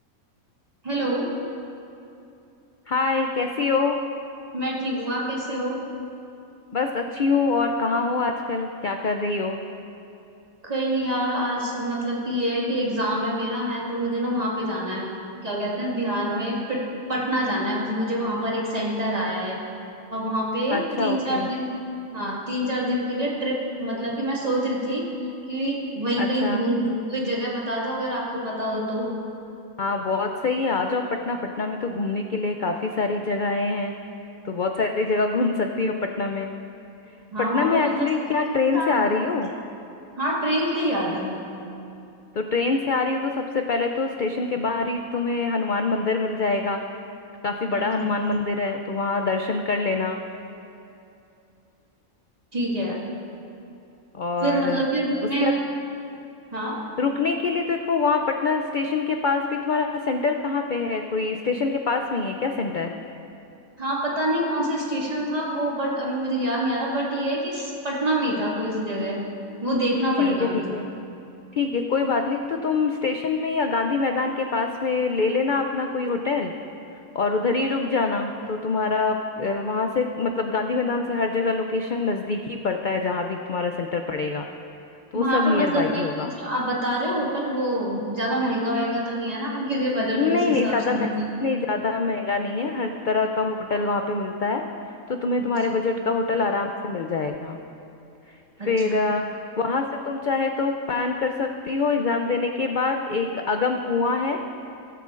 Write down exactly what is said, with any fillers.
Hello. हाय, कैसी हो? मैं ठीक हूँ, आप कैसे हो? बस अच्छी हूँ। और कहाँ हो आजकल, क्या कर रही हो? कहीं नहीं यार, आज मतलब कि ये है कि एग्जाम है मेरा, है तो मुझे ना वहाँ पे जाना है। क्या कहते हैं, बिहार में पट, पटना जाना है मुझे। वहाँ पर एक सेंटर आया है और वहाँ पे अच्छा, तीन ओके। चार दिन हाँ, तीन चार दिन के लिए ट्रिप, मतलब कि मैं सोच रही थी कि वहीं कहीं अच्छा। घूम लूँ। कोई जगह बता दो अगर आपको पता हो तो। हाँ, बहुत सही है, आ जाओ पटना। पटना में तो घूमने के लिए काफी सारी जगहें हैं। तो बहुत सारी जगह घूम सकती हो पटना में। हाँ, पटना वहाँ में पे मतलब एक्चुअली क्या सबसे ट्रेन से आ रही हो? हाँ, ट्रेन से ही आ रही हूँ। तो ट्रेन से आ रही हो तो सबसे पहले तो स्टेशन के बाहर ही तुम्हें हनुमान मंदिर मिल जाएगा। काफी बड़ा अच्छा, हनुमान मंदिर है, तो वहाँ दर्शन कर लेना। ठीक है। फिर और मतलब कि रुकने उसके बाद हाँ, रुकने के लिए देखो, वहां पटना स्टेशन के पास भी तुम्हारा सेंटर कहाँ पे है? कोई स्टेशन के पास में ही है क्या सेंटर? हाँ, पता नहीं कौन सा स्टेशन था वो, बट अभी मुझे याद नहीं आ रहा। बट ये है कि पटना में ही था कोई सी जगह, वो देखना ठीक पड़ेगा है, ठीक मुझे। है। ठीक है, कोई बात नहीं। तो तुम स्टेशन में या गांधी मैदान के पास में ले लेना अपना कोई होटल, और उधर ही रुक जाना। तो तुम्हारा वहां से मतलब गांधी मैदान से हर जगह लोकेशन नजदीक ही पड़ता है, जहां भी तुम्हारा सेंटर पड़ेगा। तो वो वहां सब पे नियर मतलब बाई ही कि होगा। जो आप बता रहे हो होटल, वो ज्यादा महंगा वहंगा तो नहीं है ना? क्योंकि बजट नहीं उस नहीं, हिसाब ज्यादा से मह- मुझे। नहीं, ज्यादा महंगा नहीं है। हर तरह का होटल वहां पे मिलता है। तो तुम्हें तुम्हारे बजट का होटल आराम से मिल जाएगा। फिर अच्छा। वहां से तुम चाहे तो प्लान कर सकती हो, एग्जाम देने के बाद एक अगम कुआं है।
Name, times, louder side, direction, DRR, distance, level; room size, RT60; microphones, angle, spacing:
voice 1, 0.8-1.3 4.5-5.8 10.6-15.1 15.4-16.8 17.1-19.6 20.1-21.7 22.1-25.0 25.5-29.1 37.3-38.1 38.4-38.9 40.2-41.4 47.7-47.9 52.5-53.0 54.4-55.6 56.5-56.7 63.8-69.2 69.6-70.7 85.1-86.0 86.4-91.1 95.4-95.5 98.6-99.0, right 1 dB, 25° right, -5 dB, 2.1 m, -26 dB
voice 2, 2.9-4.0 6.7-9.6 20.7-21.5 26.2-26.6 29.8-33.9 34.4-36.5 37.4-39.5 42.3-46.8 47.4-50.2 54.1-54.8 55.4-55.5 57.0-62.9 70.2-70.9 71.5-76.5 77.1-84.5 85.1-86.3 90.1-91.0 91.4-94.6 95.1-97.6 98.6-99.2 99.6-104.4, left 4 dB, 90° left, 4 dB, 0.4 m, -25 dB
15.5 x 13.5 x 2.5 m, 2.7 s
omnidirectional pair, 1.5 m